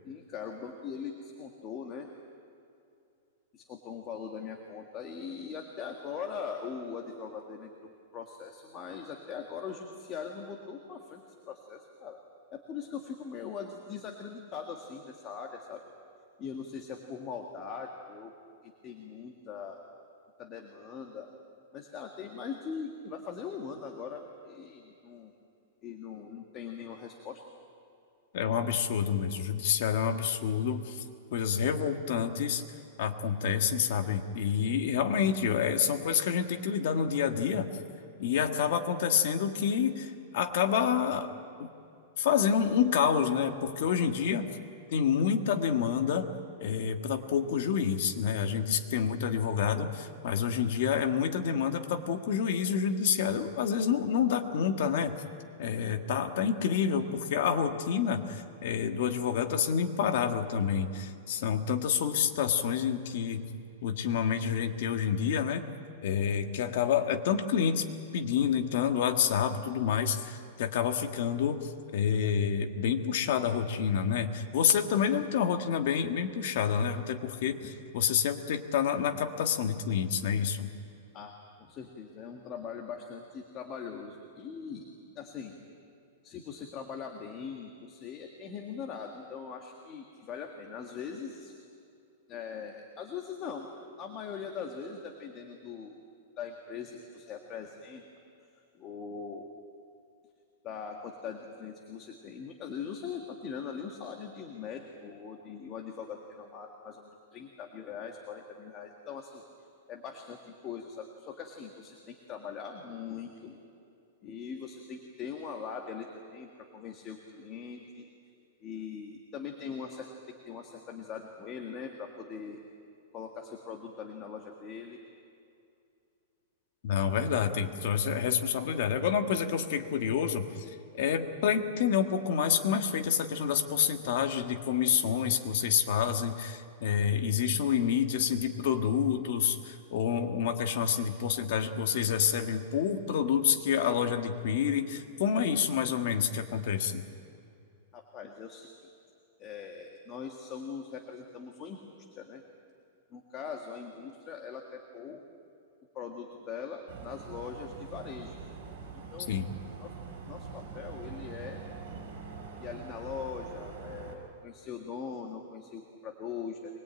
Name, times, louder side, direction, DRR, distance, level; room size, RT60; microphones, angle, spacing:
voice 1, 0.0-2.1 3.5-7.7 8.1-11.2 11.5-12.2 12.5-15.8 16.4-18.3 18.6-19.8 20.4-21.3 21.7-25.3 25.8-27.4 77.6-77.7 81.1-84.9 85.2-85.6 86.2-91.5 92.3-93.7 94.0-96.0 96.4-98.0 98.8-99.5 100.6-109.4 109.9-113.6 114.2-116.5 116.7-118.0 118.6-122.6 123.1-125.0 147.9-148.9 149.4-151.8 152.1-152.4 153.1-155.2 155.9-158.3 158.9-159.3 159.8-159.9 160.3-161.6 162.6-166.8, left 6 dB, 25° left, 2 dB, 1.7 m, -41 dB
voice 2, 28.3-31.0 31.3-32.6 33.0-37.7 38.2-41.3 41.6-41.7 42.2-44.5 44.9-46.3 46.6-55.2 55.6-63.5 63.8-65.7 66.0-80.7 126.8-147.0 159.3-159.5, left 8 dB, 55° left, 5 dB, 1.8 m, -28 dB
sound 1, 156.9-164.2, right 5 dB, 55° right, 6.3 m, -44 dB
24.5 x 21.0 x 9.0 m, 2.5 s
supercardioid pair, 165°, 0 cm